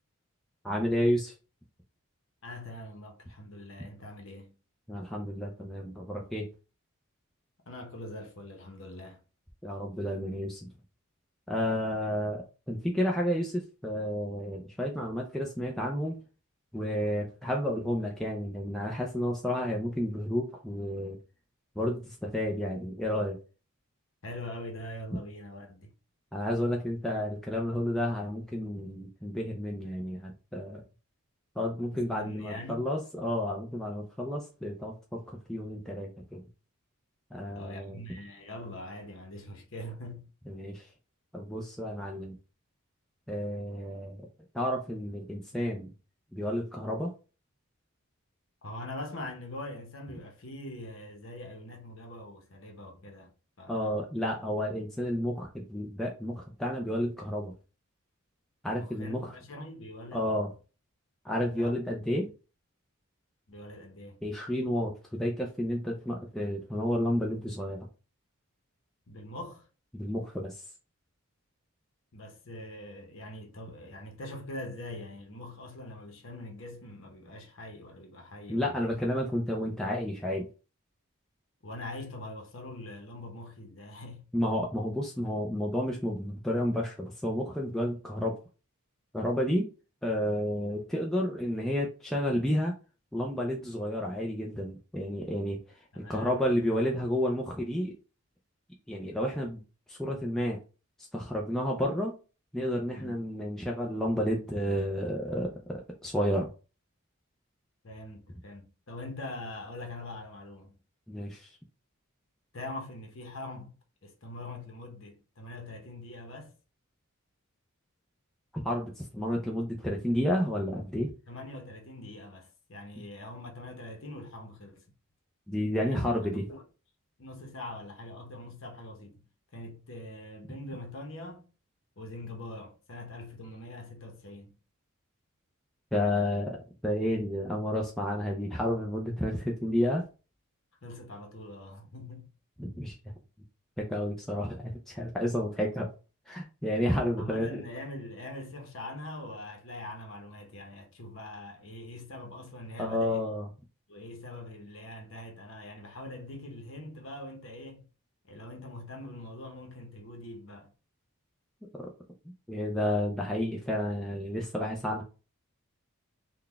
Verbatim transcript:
عامل ايه يا يوسف؟ انا تمام يا مبارك، الحمد لله. انت عامل ايه؟ أنا الحمد لله تمام، أخبارك إيه؟ انا كله زي الفل الحمد لله. يا رب دايما يا يوسف. آه كان في كده حاجة يا يوسف، آه شوية معلومات كده سمعت عنهم وكنت حابب أقولهم لك، يعني لأن أنا حاسس إن هو الصراحة هي ممكن يضروك وبرضه تستفاد، يعني إيه رأيك؟ حلو قوي ده، يلا بينا ودي. أنا عايز أقول لك إن أنت الكلام اللي هقوله ده ممكن تنبهر منه، يعني هت تقعد- ممكن بعد استني ما يعني. تخلص اه ممكن بعد ما تخلص تقعد تفكر فيه يومين تلاتة كده. اه يا عم، آه يلا عادي ما عنديش مشكلة. ماشي. طب بص بقى يا معلم، آه، تعرف إن الإنسان بيولد كهرباء؟ هو انا بسمع ان جوه الانسان بيبقى فيه زي ايونات موجبة وسالبة وكده ف آه لا، هو الإنسان المخ ده المخ بتاعنا بيولد كهرباء. عارف إن مخنا المخ البشري بيولد. آه عارف اه، بيولد قد إيه؟ بيولد قد ايه؟ عشرين واط، وده يكفي إن أنت تن- ت- تنور لمبة ليد صغيرة بالمخ. بالمخ بس. بس آه، يعني طب يعني اكتشفوا كده ازاي؟ يعني المخ اصلا لما بيشال من الجسم ما بيبقاش حي ولا بيبقى حي لا، ولا أنا ايه؟ بكلمك وأنت وأنت عايش عادي. وانا عايش، طب هيوصلوا اللمبه بمخي ازاي؟ ما هو ما هو بص، ما هو الموضوع مش م- بطريقة مباشرة، بس هو مخك بيولد كهرباء. الكهرباء دي آه تقدر إن هي تشغل بيها لمبة ليد صغيرة عادي جدا، يعني يعني الكهرباء تمام. اللي بيولدها جوه المخ دي، يعني لو احنا بصورة ما استخرجناها بره، نقدر إن احنا مم. نشغل لمبة ليد آه آه، صغيرة. فهمت فهمت. طب انت، اقول لك انا بقى على معلومه. ماشي. تعرف ان في حرب استمرت لمده ثمانية وثلاثين دقيقه بس؟ حرب استمرت لمدة ثلاثين دقيقة ولا قد إيه؟ ثمانية وثلاثين دقيقه بس، يعني هم ثمانية وثلاثين والحرب خلصت. دي دي يعني حرب دي. كانت نص ساعه ولا حاجه، اكتر من نص ساعه بحاجه بسيطه. كانت آه، بين بريطانيا وزنجبار سنه ألف وثمانمائة وستة وتسعين. ده ده إيه اللي أول مرة أسمع عنها دي، حرب لمدة ثلاثين دقيقة؟ خلصت على طول اه. مش مضحكة أوي بصراحة، يعني مش عارف، عايزة مضحكة. يعني إيه حرب عامة ثلاثين؟ اعمل اعمل سيرش عنها وهتلاقي عنها معلومات، يعني هتشوف بقى ايه ايه السبب اصلا ان هي بدأت، آه وايه السبب اللي هي انتهت. انا يعني بحاول اديك الهنت بقى، وانت ايه لو انت مهتم بالموضوع ممكن تجو ديب بقى. يعني ده ده حقيقي فعلا، يعني لسه باحث عنها.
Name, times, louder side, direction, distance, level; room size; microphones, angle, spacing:
voice 1, 0.6-1.3 4.9-6.5 9.6-10.7 11.5-16.2 16.7-21.2 21.8-23.4 26.3-30.8 31.6-36.4 37.3-38.0 40.5-40.9 41.3-42.4 43.3-44.2 44.5-45.9 46.3-47.1 53.7-57.5 58.6-59.3 60.1-60.5 61.2-62.3 64.2-67.8 69.9-70.5 78.5-80.5 84.3-88.4 89.1-89.7 90.0-92.7 93.1-95.6 96.0-97.9 98.9-99.6 99.9-100.6 101.1-102.1 102.5-105.5 106.0-106.5 111.1-111.5 118.5-121.1 125.5-126.5 135.9-136.6 136.8-140.0 142.6-143.0 143.8-145.9 146.3-147.6 152.8-153.5 161.8-161.9 162.5-165.0, equal, ahead, 0.4 m, -31 dB
voice 2, 2.4-4.5 7.7-9.2 24.2-25.9 31.9-32.8 37.5-40.3 48.6-53.3 53.6-54.1 58.7-60.3 61.5-61.7 63.5-64.2 69.1-69.7 72.1-78.9 81.6-84.2 95.9-96.5 102.9-103.2 107.8-110.8 112.5-113.8 114.0-116.5 121.3-124.9 125.8-126.6 127.2-131.5 132.0-134.6 140.8-142.3 147.2-153.3 153.9-157.9 158.2-160.7, left 1 dB, 60° left, 0.9 m, -43 dB
3.9 x 2.2 x 3.4 m
head